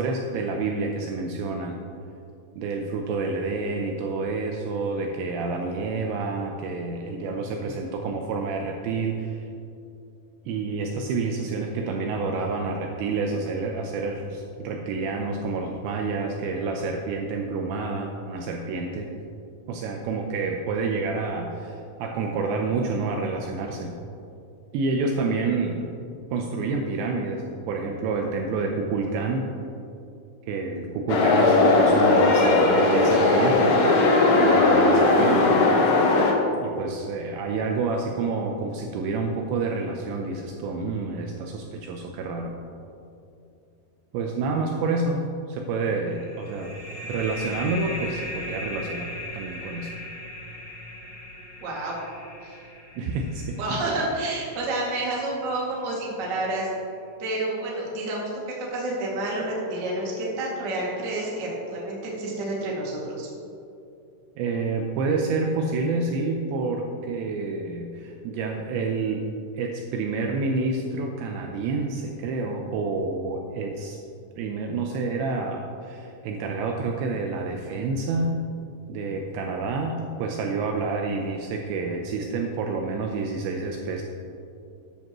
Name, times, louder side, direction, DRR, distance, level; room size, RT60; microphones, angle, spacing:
voice 1, 0.0-1.8 2.6-9.5 10.5-19.1 19.7-24.0 24.7-25.9 26.3-29.5 30.5-33.8 34.3-35.6 36.6-42.5 44.1-46.7 47.0-49.9 53.0-53.8 64.4-69.2 69.6-74.0 74.4-78.3 78.9-84.0, right 3 dB, 80° right, 2 dB, 2.7 m, -28 dB
sound 1, 31.1-36.3, left 2 dB, 70° left, 3.0 m, -18 dB
sound 2, 46.1-55.4, left 1 dB, 85° left, 0.7 m, -38 dB
voice 2, 51.6-52.0 52.4-52.6 53.6-56.7 57.2-58.3 58.6-63.3, right 2 dB, 40° right, -5 dB, 1.6 m, -29 dB
13.5 x 10.5 x 3.0 m, 2.6 s
omnidirectional pair, 5.6 m